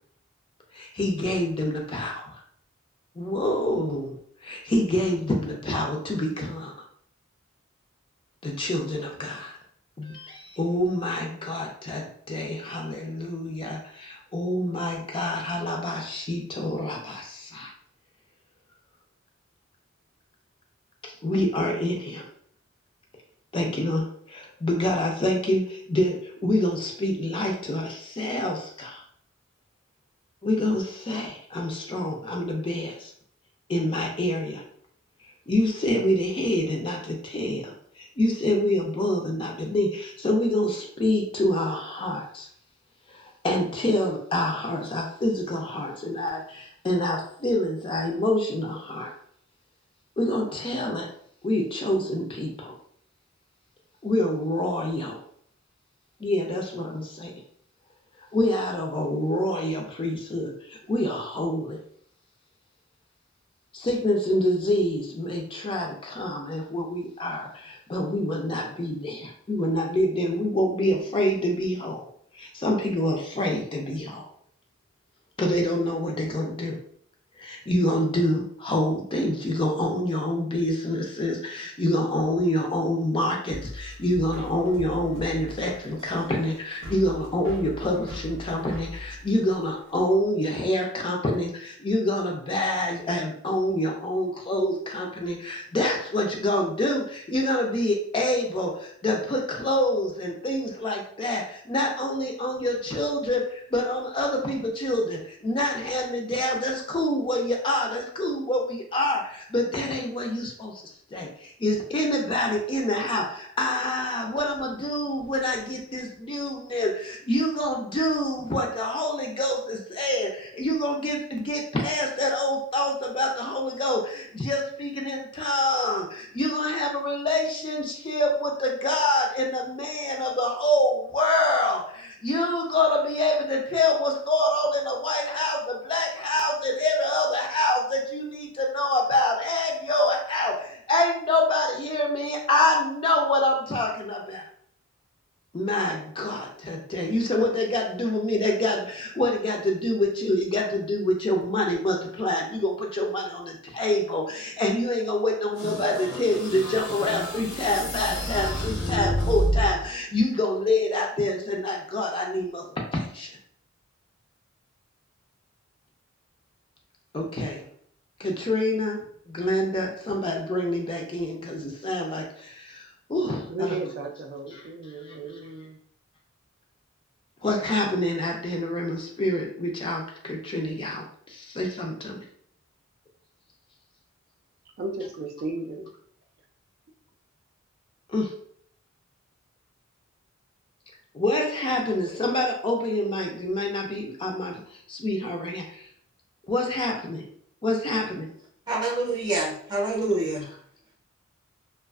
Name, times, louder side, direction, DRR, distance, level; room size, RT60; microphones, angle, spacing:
voice 1, 0.7-2.4 3.2-6.7 8.4-9.6 10.0-17.7 21.0-22.3 23.5-29.0 30.4-33.1 33.7-34.6 35.5-42.5 43.1-49.1 50.2-51.1 51.4-52.7 54.0-55.2 56.2-57.3 58.3-61.8 63.7-72.1 72.3-74.2 75.4-76.8 77.4-110.8 111.1-144.4 145.5-162.6 162.9-163.3 167.1-167.6 168.2-169.0 169.3-173.8 174.5-174.6 175.0-175.2 177.4-182.2 188.1-188.3 191.1-195.9 196.5-197.2 197.6-198.3, left 1 dB, 25° left, 1 dB, 0.4 m, -26 dB
sound 1, 83.5-90.1, left 1 dB, 85° right, 0.7 m, -40 dB
sound 2, 155.6-159.9, equal, 75° left, 0.7 m, -29 dB
voice 2, 173.5-175.8 184.8-185.9, right 2 dB, 50° right, 2 dB, 0.3 m, -34 dB
voice 3, 198.7-200.6, right 2 dB, 20° right, -2 dB, 0.6 m, -27 dB
2.4 x 2.4 x 2.3 m, 0.62 s
head